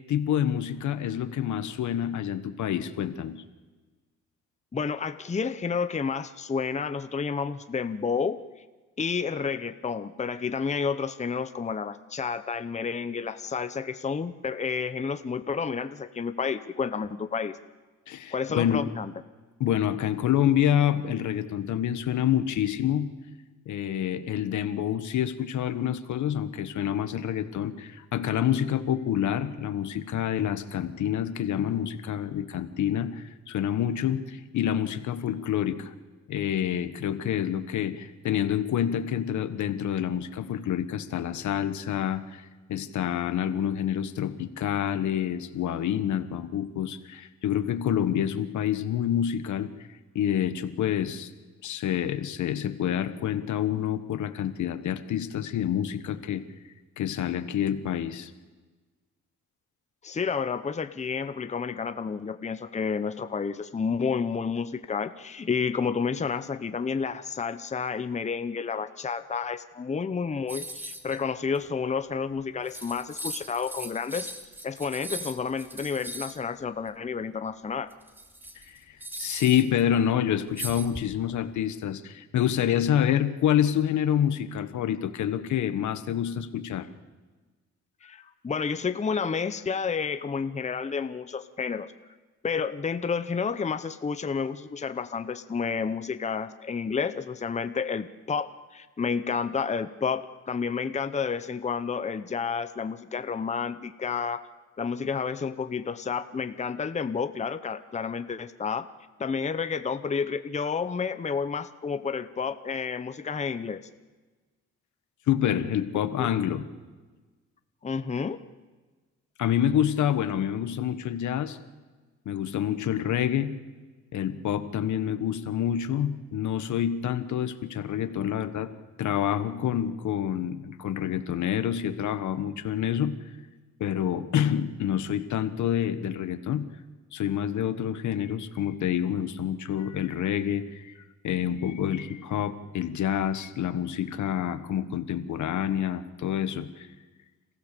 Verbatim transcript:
tipo de música es lo que más suena allá en tu país? Cuéntanos. Bueno, aquí el género que más suena, nosotros lo llamamos dembow y reggaetón, pero aquí también hay otros géneros como la bachata, el merengue, la salsa, que son eh, géneros muy predominantes aquí en mi país. Y cuéntame, en tu país, ¿cuáles son los Bueno, predominantes? bueno, acá en Colombia el reggaetón también suena muchísimo. Eh, el dembow sí he escuchado algunas cosas, aunque suena más el reggaetón. Acá la música popular, la música de las cantinas que llaman música de cantina, suena mucho. Y la música folclórica, eh, creo que es lo que, teniendo en cuenta que entre- dentro de la música folclórica está la salsa, están algunos géneros tropicales, guabinas, bambucos. Yo creo que Colombia es un país muy musical y de hecho pues se, se- se puede dar cuenta uno por la cantidad de artistas y de música que, que sale aquí del país. Sí, la verdad, pues aquí en República Dominicana también yo pienso que nuestro país es muy, muy musical. Y como tú mencionas, aquí también la salsa, el merengue, la bachata es muy, muy, muy reconocido. Son uno de los géneros musicales más escuchados con grandes exponentes, no solamente a nivel nacional, sino también a nivel internacional. Sí, Pedro, no, yo he escuchado muchísimos artistas. Me gustaría saber cuál es tu género musical favorito, qué es lo que más te gusta escuchar. Bueno, yo soy como una mezcla de, como en general, de muchos géneros. Pero dentro del género que más escucho, a mí me gusta escuchar bastantes eh, músicas en inglés, especialmente el pop. Me encanta el pop. También me encanta de vez en cuando el jazz, la música romántica, la música a veces un poquito sap. Me encanta el dembow, claro, ca- claramente está. También el reggaetón, pero yo, cre- yo me, me voy más como por el pop, eh, músicas en inglés. Súper, el pop anglo. Ujú. A mí me gusta, bueno, a mí me gusta mucho el jazz, me gusta mucho el reggae, el pop también me gusta mucho. No soy tanto de escuchar reggaetón, la verdad. Trabajo con, con, con reggaetoneros y he trabajado mucho en eso, pero no soy tanto de- del reggaetón. Soy más de otros géneros, como te digo, me gusta mucho el reggae, eh, un poco del hip hop, el jazz, la música como contemporánea, todo eso.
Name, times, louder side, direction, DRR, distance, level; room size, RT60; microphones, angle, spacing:
voice 1, 0.1-3.4 18.1-18.9 19.6-23.1 23.7-35.9 36.3-49.7 50.1-51.3 51.6-56.4 57.0-58.3 78.5-86.9 115.3-116.6 119.4-121.6 122.2-123.6 124.1-128.7 129.0-133.2 133.8-136.7 137.1-140.9 141.2-146.9, left 10 dB, 75° left, 10 dB, 1.4 m, -27 dB
voice 2, 4.7-8.4 9.0-17.6 18.3-19.1 60.0-74.3 74.6-77.9 88.1-91.9 92.4-104.5 104.8-108.9 109.2-113.8 116.2-116.3 117.8-118.4, left 5 dB, 25° left, 10 dB, 0.8 m, -30 dB
sound 1, 70.5-71.2 71.5-71.6 72.4-72.5 72.6-76.4 77.9-79.8 80.6-81.3, right 1 dB, 5° right, 2.5 m, -38 dB
27.5 x 15.5 x 6.9 m, 1.3 s
cardioid pair, 90°, 30 cm